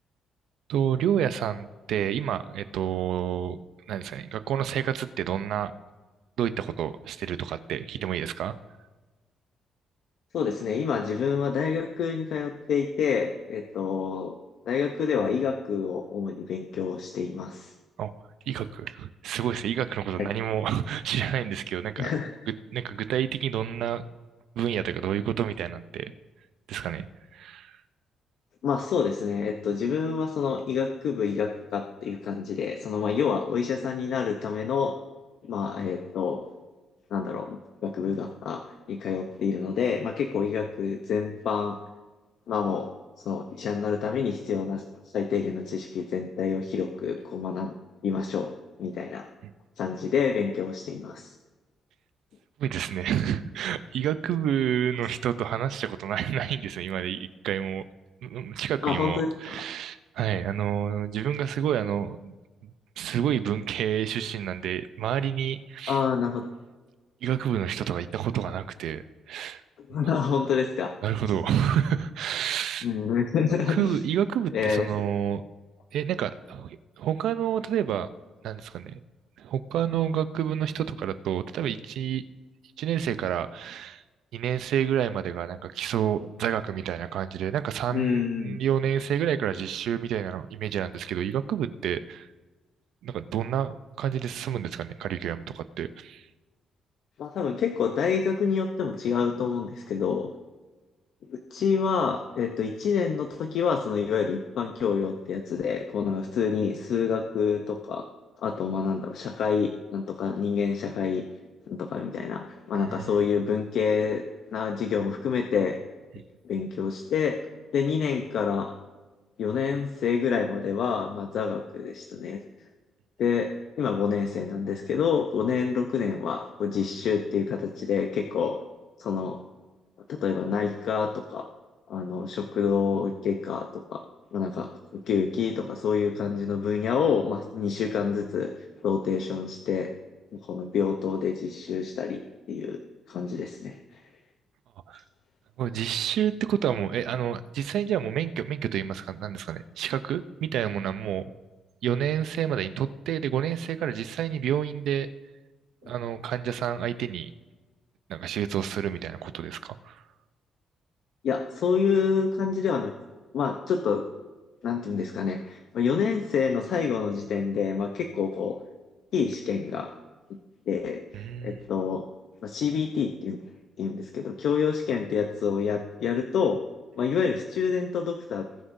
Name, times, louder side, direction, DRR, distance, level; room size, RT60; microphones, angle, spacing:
voice 1, 0.7-3.6 3.9-5.7 6.4-8.5 18.0-18.1 18.5-22.1 22.7-24.0 24.6-26.1 26.7-27.1 27.3-27.8 49.4-49.5 52.6-57.8 58.2-62.3 63.0-66.0 67.2-69.6 71.0-72.9 73.5-75.4 75.9-78.1 78.4-79.0 79.4-82.2 82.8-84.0 84.3-92.3 93.0-96.3 112.7-113.2 144.9-145.0 145.6-151.3 151.8-155.1 155.8-157.3 158.1-160.0 171.1-171.6, right 9 dB, 75° right, 12 dB, 0.6 m, -29 dB
voice 2, 10.3-14.4 14.7-17.7 20.2-20.3 22.0-22.3 28.6-34.9 35.5-36.5 37.1-41.8 42.5-42.9 43.2-44.8 45.1-47.7 48.0-48.5 48.8-49.2 49.8-51.3 58.8-59.5 65.9-66.5 69.9-70.9 72.8-74.0 74.5-74.9 87.9-88.6 97.2-100.3 101.3-108.1 108.4-111.2 111.7-114.2 114.5-115.8 116.4-117.4 117.7-118.7 119.4-122.4 123.2-128.6 129.0-129.4 130.1-131.5 131.9-134.0 134.3-138.5 138.8-139.9 140.3-142.2 142.5-142.8 143.1-143.8 155.8-155.9 161.2-162.9 163.3-164.0 164.6-168.6 169.1-169.9 170.7-172.0 172.4-173.4 173.8-176.6 176.9-178.6, left 6 dB, 65° left, 4 dB, 0.7 m, -27 dB
20.5 x 9.8 x 2.7 m, 1.3 s
cardioid pair, 140°, 0 cm